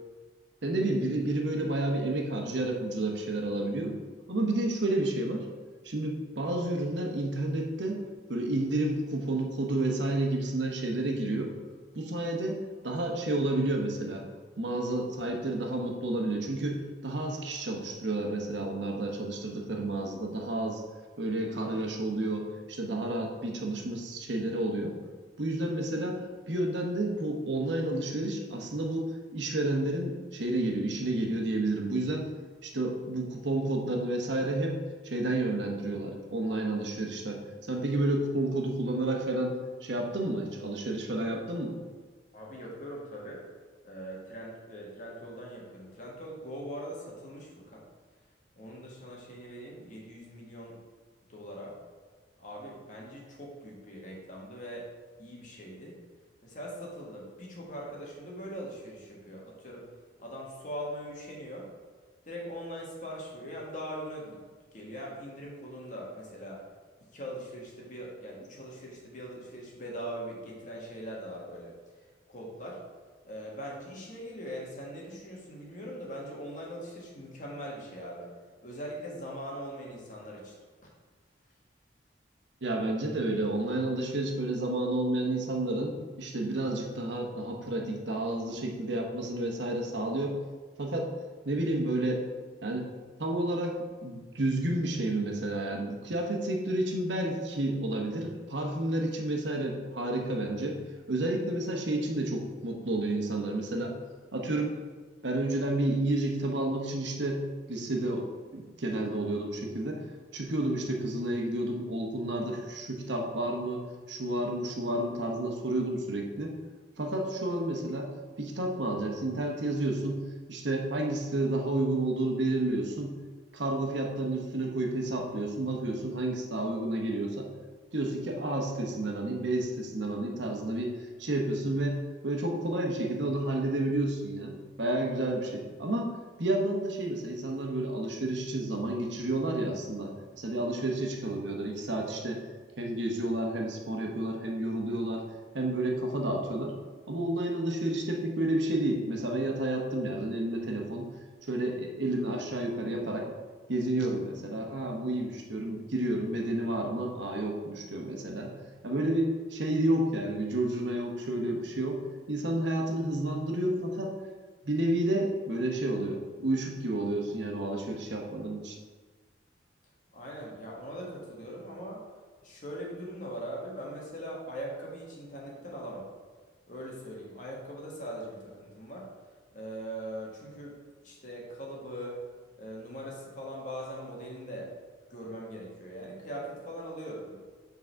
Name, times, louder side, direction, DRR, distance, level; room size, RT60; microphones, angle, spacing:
voice 1, 0.6-4.0 4.3-5.5 5.8-8.0 8.3-11.5 11.9-14.2 14.6-20.8 21.2-25.0 25.4-32.3 32.6-34.8 35.0-41.8 82.6-90.4 90.8-91.1 91.4-92.2 92.6-92.9 93.2-100.8 101.1-104.0 104.3-104.8 105.2-107.4 107.7-110.0 110.3-116.6 117.0-118.1 118.4-120.2 120.5-123.1 123.5-127.5 127.9-130.9 131.2-136.1 136.4-142.5 142.8-145.2 145.5-146.8 147.1-151.1 151.4-153.3 153.7-158.5 158.8-162.0 162.3-164.1 164.6-168.8, right 1 dB, 75° right, 1 dB, 1.0 m, -30 dB
voice 2, 42.3-43.4 43.8-47.8 48.6-50.8 51.3-51.8 52.4-54.9 55.2-56.0 56.4-59.9 60.2-61.7 62.2-64.4 64.7-66.6 67.1-71.8 72.3-72.8 73.2-78.3 78.6-80.6 170.1-172.0 172.4-176.1 176.7-179.1 179.5-180.8 181.0-182.2 182.6-184.7 185.1-187.5, equal, 45° left, -3 dB, 1.7 m, -41 dB
6.0 x 4.0 x 6.3 m, 1.4 s
head